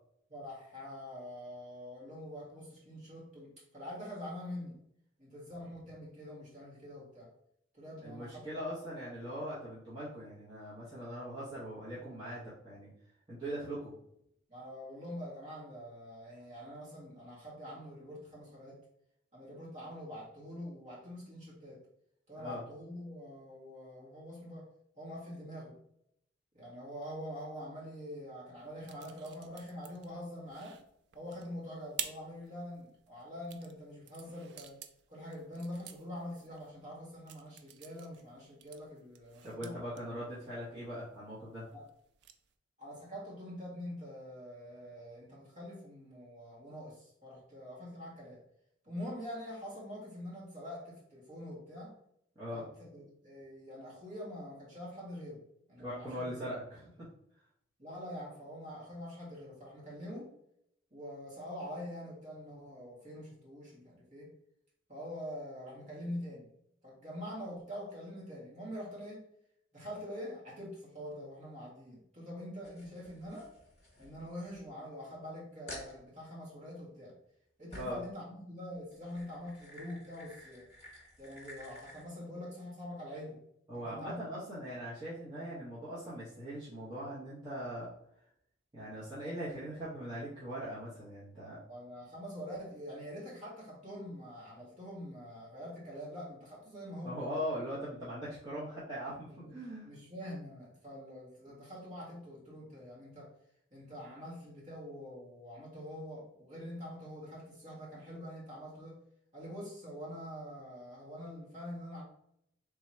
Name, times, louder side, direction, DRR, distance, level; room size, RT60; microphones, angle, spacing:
voice 1, 0.3-4.7 5.2-7.3 7.7-8.7 14.5-18.8 19.3-21.8 22.3-24.7 25.0-25.7 26.5-30.8 31.1-34.8 35.1-39.8 41.7-41.9 42.8-48.4 48.8-51.9 52.5-55.4 55.7-56.3 57.8-60.3 60.9-64.3 64.9-66.5 66.8-69.2 69.7-73.5 74.0-77.2 77.6-80.6 81.2-83.4 83.7-84.4 91.7-97.2 99.4-99.5 99.8-103.3 103.7-109.0 109.3-112.0, equal, 35° right, -6 dB, 1.7 m, -45 dB
voice 2, 8.0-12.9 13.3-13.9 22.4-22.6 39.4-41.7 52.3-52.7 55.8-57.1 77.7-78.0 83.7-87.9 88.7-91.6 97.0-99.9, equal, 20° right, -11 dB, 1.1 m, -41 dB
sound 1, 28.6-42.5, right 9 dB, 60° right, 0.4 m, -50 dB
filtros en vaso plastico, 72.6-74.7 75.1-75.2 75.7-76.0 77.7-78.1 78.8-82.1, left 1 dB, 35° left, 1.7 m, -52 dB
3.5 x 3.0 x 4.3 m, 0.75 s
head